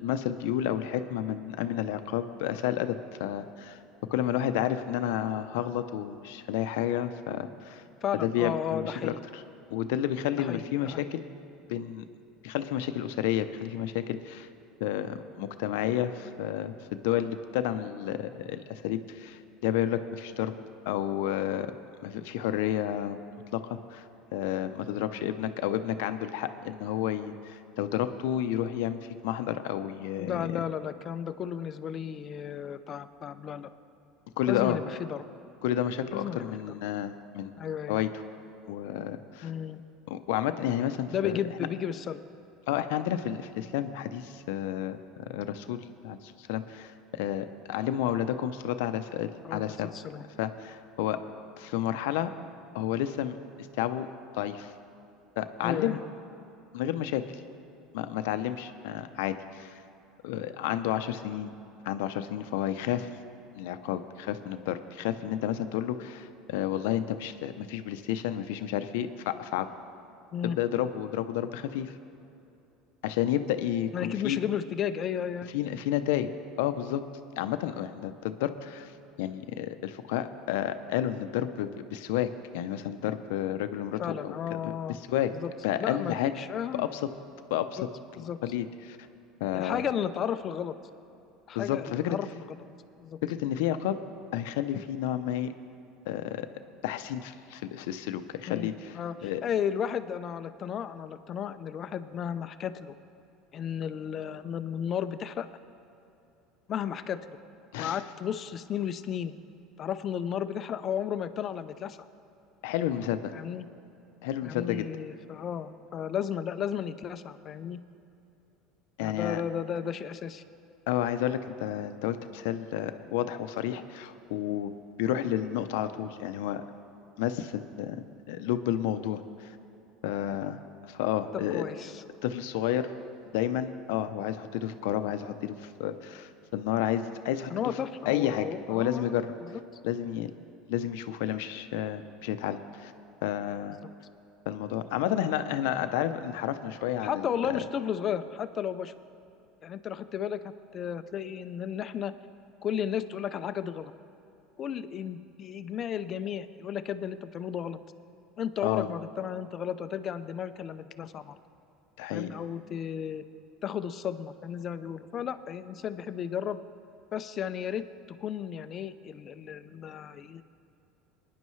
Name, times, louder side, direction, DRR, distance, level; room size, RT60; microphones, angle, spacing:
voice 1, 0.0-3.8 4.1-7.8 8.2-9.4 9.7-11.2 11.7-12.0 12.4-14.5 14.8-20.5 20.9-21.7 22.0-23.2 23.5-24.0 24.3-30.5 34.4-34.8 35.6-37.6 37.9-38.1 38.7-39.5 40.1-41.4 42.7-49.9 50.4-51.2 51.6-52.3 52.7-53.4 53.8-54.1 54.3-54.7 55.4-56.0 56.7-57.2 57.9-59.7 60.2-61.5 61.8-63.1 63.6-69.7 70.4-71.9 73.0-74.4 75.5-76.3 76.6-77.0 77.4-78.9 79.2-84.4 84.6-85.3 85.6-86.3 86.8-87.0 87.5-87.8 88.2-89.0 89.4-89.8 91.5-92.2 93.2-94.0 94.3-95.5 96.1-96.5 96.8-99.4 107.7-108.0 112.6-113.3 114.2-114.9 119.0-119.4 120.9-124.7 125.0-126.6 127.2-129.5 130.0-130.6 130.8-131.6 132.2-132.9 133.3-137.5 138.1-139.3 139.8-140.3 140.7-142.9 143.2-143.8 144.5-147.5 158.6-158.9 162.0-162.3, left 11 dB, 85° left, 10 dB, 0.6 m, -31 dB
voice 2, 8.0-9.2 10.4-11.1 30.2-33.7 34.5-35.3 36.1-36.7 37.6-38.0 39.4-39.8 41.1-42.2 49.4-50.3 55.6-56.0 70.3-70.6 73.9-75.6 84.0-85.0 85.3-85.5 85.8-86.9 87.8-87.9 88.2-88.4 89.5-90.8 91.5-92.3 93.0-93.2 98.5-98.7 98.9-103.0 103.5-105.5 106.7-107.4 107.8-109.3 109.8-112.0 113.3-113.7 114.4-117.8 119.0-120.4 131.3-132.0 137.5-139.2 139.4-139.5 143.7-143.9 147.0-148.9 149.6-150.4 150.7-152.1 152.6-153.9 154.6-157.8 158.4-161.4 162.1-163.2 163.6-166.6 167.1-167.8 168.1-170.4, left 9 dB, 35° left, 12 dB, 0.5 m, -33 dB
21.5 x 10.0 x 3.2 m, 2.7 s
supercardioid pair, 130°, 0 cm